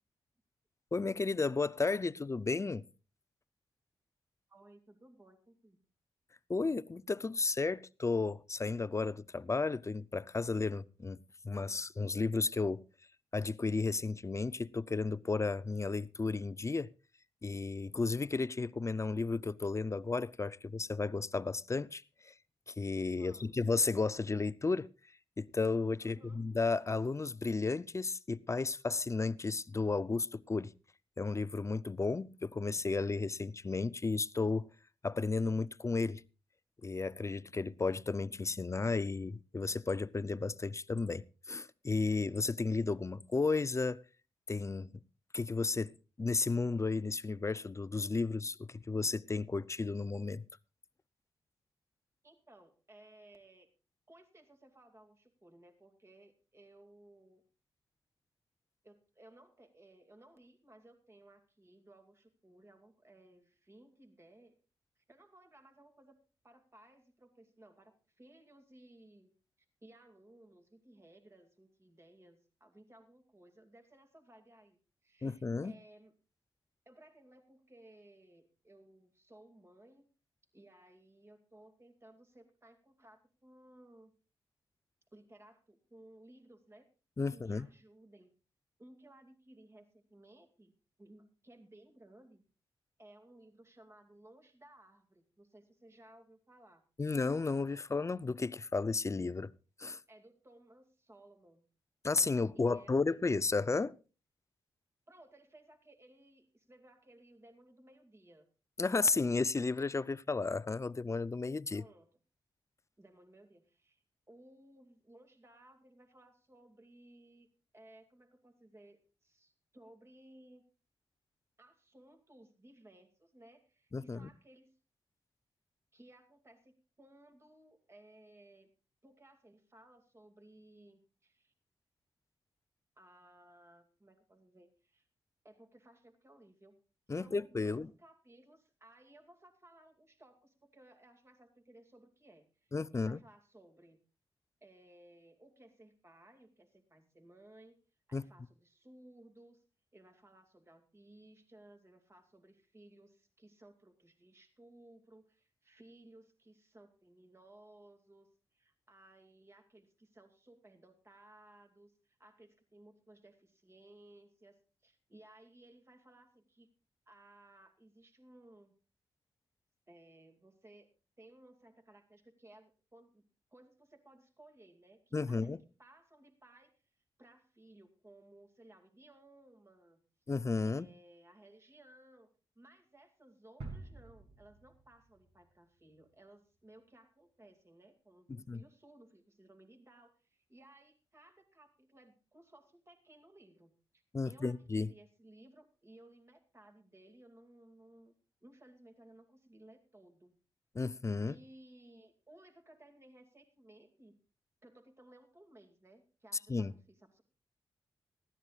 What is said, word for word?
Oi, minha querida, boa tarde, tudo bem? Oi, tudo bom? E contigo? Oi, comigo tá tudo certo. Tô saindo agora do trabalho, tô indo para casa ler um- um- umas, uns livros que eu adquiri recentemente. Tô querendo pôr a minha leitura em dia. E, inclusive, queria te recomendar um livro que eu tô lendo agora, que eu acho que você vai gostar bastante, que eu sei Hum, que você gosta de leitura. Então, eu vou te uhum. recomendar Alunos Brilhantes e Pais Fascinantes, do Augusto Cury. É um livro muito bom, que eu comecei a ler recentemente e estou aprendendo muito com ele. E acredito que ele pode também te ensinar e, e você pode aprender bastante também. E você tem lido alguma coisa? Tem, o que que você, nesse mundo aí, nesse universo do- dos livros, o que que você tem curtido no momento? Então, é... coincidência você falar do Augusto Cury, né? Porque eu, eu, eu, não te... é, eu não li, mas eu tenho aqui do Augusto Cury algum, é, vinte ideias. Eu não vou lembrar, mas é uma coisa para pais e professores. Não, para filhos e, e alunos, vinte regras, vinte ideias, vinte alguma coisa. Deve ser nessa vibe aí. Uhum, É, Eu pretendo ler porque eu sou mãe e aí eu estou tentando sempre estar em contato com literatura, com livros, né, que me uhum, ajudem. Um que eu adquiri recentemente, que é bem grande, é um livro chamado Longe da Árvore. Não sei se você já ouviu falar. não, não ouvi falar, não. Do que que fala esse livro? É do Thomas Solomon. Assim, o, o Ele é autor eu um. conheço, aham. Pronto, ele fez aquele. Ele escreveu aquele O Demônio do Meio-Dia. Ah, sim, esse livro eu já ouvi falar, aham, O Demônio do Meio-Dia. Pronto, O Demônio do Meio-Dia. O Longe da Árvore ele vai falar sobre, é, como é que eu posso dizer, sobre assuntos diversos, né? Que são Uhum, aqueles que acontecem quando, é, porque assim, ele fala sobre a, como é que eu posso dizer? É porque faz tempo que eu li, viu? hum, São tranquilo. doze capítulos, aí eu vou só falar os tópicos, porque eu acho mais fácil para entender sobre o que é. Ele vai Uhum, falar sobre é, o que é ser pai, o que é ser pai e ser mãe, aí fala uhum, sobre surdos, ele vai falar sobre autistas, ele vai falar sobre filhos que são frutos de estupro, filhos que são criminosos, aí aqueles que são superdotados, aqueles que têm múltiplas deficiências, e aí ele vai falar assim que ah, existe um, é, você tem uma certa característica que é quando, coisas que você pode escolher, né? Que, aliás, que uhum, passam de pai para filho, como, sei lá, o idioma, uhum, é, a religião, mas essas outras não, elas não passam de pai para filho, elas meio que acontecem, né? Como um filho uhum. surdo, um filho com síndrome de Down, e aí cada capítulo é como se fosse um pequeno livro. Eu adquiri Entendi. esse livro e eu li metade dele, eu não, não infelizmente eu ainda não consegui ler todo. Uhum, E um livro que eu terminei recentemente, que eu tô tentando ler um por mês, né? Que às vezes é muito sim. difícil.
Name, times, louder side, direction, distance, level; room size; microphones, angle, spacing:
voice 1, 0.9-2.8 6.5-12.8 13.3-16.9 17.4-22.3 22.7-24.9 25.4-30.7 31.2-34.7 35.0-36.2 36.8-44.0 44.5-45.0 45.3-45.9 46.2-50.4 75.2-75.7 87.2-87.7 97.0-99.5 99.8-100.0 102.0-103.9 108.8-111.8 123.9-124.3 137.1-137.9 142.7-143.2 148.1-148.2 175.1-175.6 180.3-180.9 188.3-188.6 194.1-194.9 200.8-201.3 206.5-206.7, left 3 dB, 30° left, 0.6 m, -33 dB
voice 2, 4.5-5.8 23.2-23.5 26.0-26.4 52.2-53.7 54.1-57.4 58.8-64.5 65.0-66.2 66.4-69.3 69.8-76.1 76.9-80.1 80.5-84.1 85.1-86.9 87.3-88.3 88.8-90.7 91.0-92.4 93.0-96.9 100.1-101.7 102.5-103.2 105.1-108.5 111.7-112.1 113.0-117.5 117.7-120.6 121.6-124.8 125.9-128.7 129.0-131.5 133.0-135.1 135.4-136.7 137.1-144.0 144.6-147.8 148.1-149.6 149.9-166.7 167.1-168.7 169.9-170.9 171.2-173.2 173.5-180.0 180.7-182.3 182.5-198.1 198.4-200.4 201.2-204.1 204.6-207.2, right 1 dB, 25° right, 2.5 m, -60 dB
sound 1, 183.6-185.5 185.9-186.0, right 3 dB, 65° right, 3.1 m, -48 dB
19.5 x 14.5 x 2.4 m
cardioid pair, 60°, 10 cm